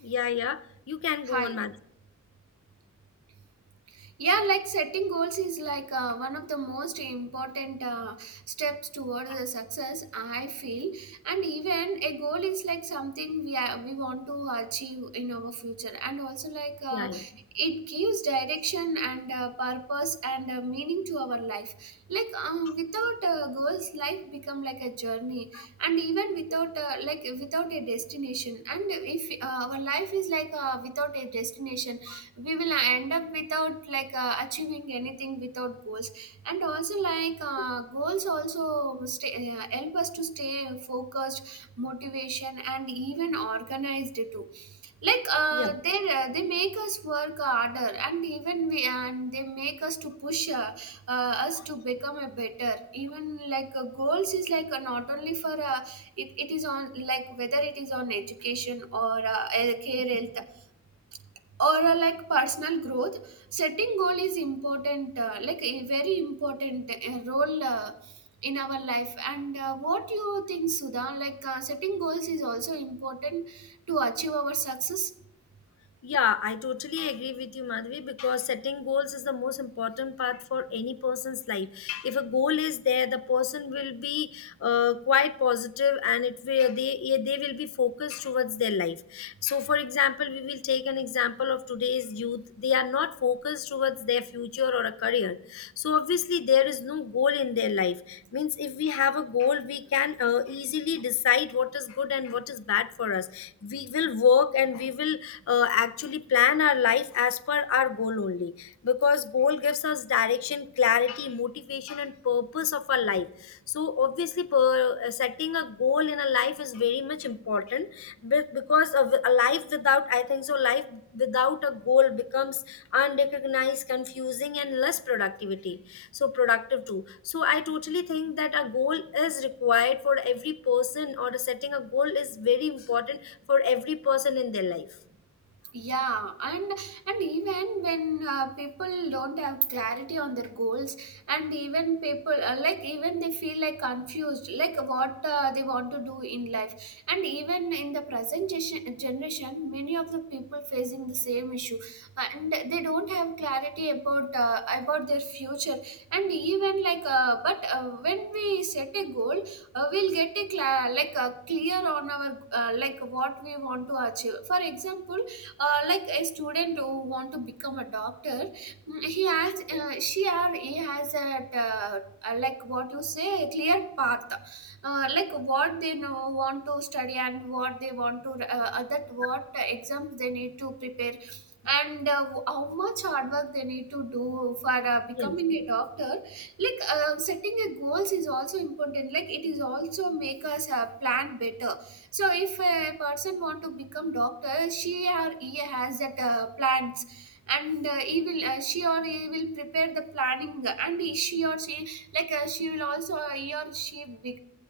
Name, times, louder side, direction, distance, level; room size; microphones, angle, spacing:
voice 1, 0.0-1.7 16.9-17.2 25.5-25.6 32.1-32.2 45.5-45.7 76.0-134.9 169.7-169.8 185.2-185.3, left 7 dB, 65° left, 0.4 m, -26 dB
voice 2, 1.3-1.6 4.2-17.3 17.5-44.7 45.0-60.4 61.6-63.2 63.5-67.9 68.4-75.1 135.7-181.4 181.7-191.8 192.1-204.4, right 4 dB, 85° right, 0.9 m, -29 dB
15.0 x 8.3 x 2.3 m
head